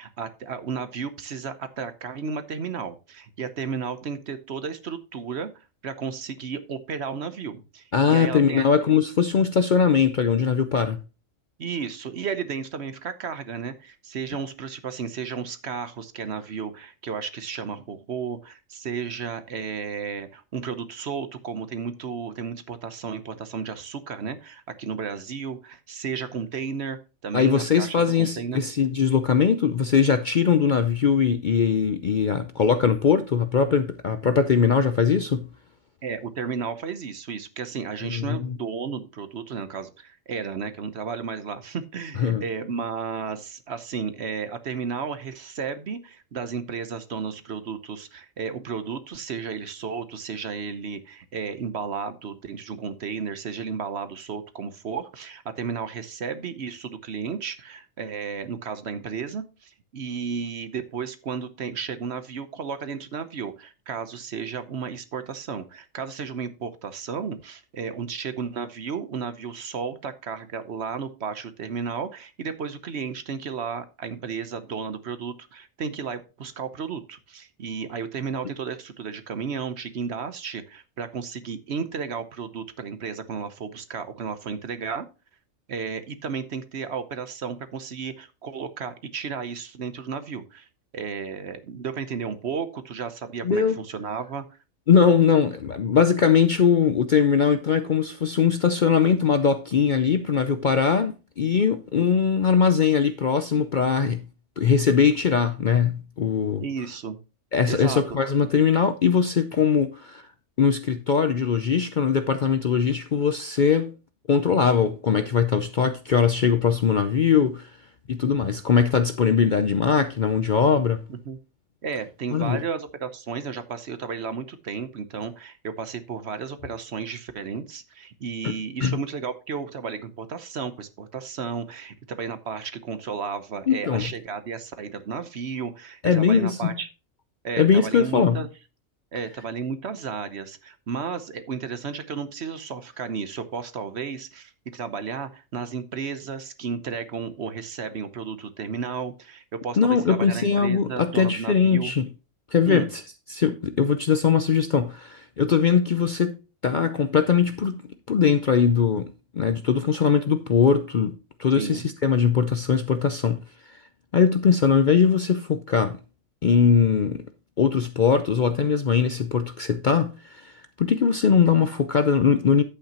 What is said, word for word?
A, a, o navio precisa atracar em uma terminal. E a terminal tem que ter toda a estrutura para conseguir operar o navio. E Ah, aí ela tem terminal é como se fosse um estacionamento ali onde o navio para. isso, e ali dentro também fica a carga, né? Sejam os, tipo assim, sejam os carros, que é navio, que eu acho que se chama ro-ro, seja é, um produto solto, como tem muito, tem muita exportação e importação de açúcar, né? Aqui no Brasil, seja container, Aí também as vocês caixas do fazem esse, container. esse deslocamento? Vocês já tiram do navio e, e, e a, coloca no porto? A própria, a própria terminal já faz isso? É, o terminal faz isso, isso, porque assim, a gente não é Hum. dono do produto, né, no caso, era, né, que eu não trabalho mais lá. É, mas, assim, é, a terminal recebe das empresas donas dos produtos é, o produto, seja ele solto, seja ele é, embalado dentro de um container, seja ele embalado solto, como for. A terminal recebe isso do cliente, é, no caso da empresa, e depois, quando tem- chega um navio, coloca dentro do navio, caso seja uma exportação. Caso seja uma importação, é, onde chega o navio, o navio solta a carga lá no pátio do terminal e depois o cliente tem que ir lá, a empresa a dona do produto, tem que ir lá e buscar o produto. E aí o terminal tem toda a estrutura de caminhão, de guindaste, para conseguir entregar o produto para a empresa quando ela for buscar ou quando ela for entregar. É, e também tem que ter a operação para conseguir colocar e tirar isso dentro do navio. É, deu para entender um pouco? Tu já sabia como é que Deu. funcionava? Não, não. Basicamente, o, o terminal, então, é como se fosse um estacionamento, uma doquinha ali para o navio parar e um armazém ali próximo para receber e tirar, né? O, Isso, essa, essa é o que exato. faz uma terminal. E você, como no escritório de logística, no departamento logístico, você controlava o- como é que vai estar o estoque, que horas chega o próximo navio e tudo mais. Como é que está a disponibilidade de máquina, mão de obra. Uhum. É, tem Maravilha. várias operações, eu já passei, eu trabalhei lá há muito tempo, então eu passei por várias operações diferentes e isso foi muito legal porque eu trabalhei com importação, com exportação, eu trabalhei na parte que controlava é, a Então, chegada e a saída do navio, eu é trabalhei bem na isso. parte, É é, bem isso que trabalhei eu em ia falar. muitas, é, trabalhei em muitas áreas, mas é, o interessante é que eu não preciso só ficar nisso, eu posso talvez ir trabalhar nas empresas que entregam ou recebem o produto do terminal, eu posso talvez Não, eu trabalhar na pensei em algo empresa até dona do navio. diferente. Quer ver? Hum, Se- se eu eu vou te dar só uma sugestão. Eu tô vendo que você tá completamente por, por dentro aí do, né, de todo o funcionamento do porto, todo esse sim. sistema de importação e exportação. Aí eu tô pensando, ao invés de você focar em outros portos, ou até mesmo aí nesse porto que você tá, por que que você não dá uma focada no, no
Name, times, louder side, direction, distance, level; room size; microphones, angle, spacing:
voice 1, 0.0-5.5 5.8-8.7 11.6-27.0 27.2-28.6 36.0-85.1 85.7-90.7 90.9-94.4 106.6-107.2 107.7-108.0 121.1-121.4 121.8-136.9 137.4-138.5 139.1-151.9 152.7-152.9 161.6-161.8, right 6 dB, 55° right, 1.1 m, -33 dB
voice 2, 7.9-11.0 27.3-35.4 38.0-38.6 42.2-42.4 93.4-93.8 94.9-104.2 104.6-106.6 107.5-110.3 110.6-113.9 114.3-117.7 118.1-121.0 122.3-122.6 128.4-128.5 128.8-129.0 133.7-134.1 136.0-136.8 137.6-138.4 149.8-152.1 152.5-152.9 153.3-156.4 156.6-157.8 158.1-161.1 161.4-163.4 163.7-163.8 164.1-166.0 166.4-167.2 167.6-172.6, left 6 dB, 55° left, 0.6 m, -21 dB
10.0 x 8.6 x 2.9 m
omnidirectional pair, 1.4 m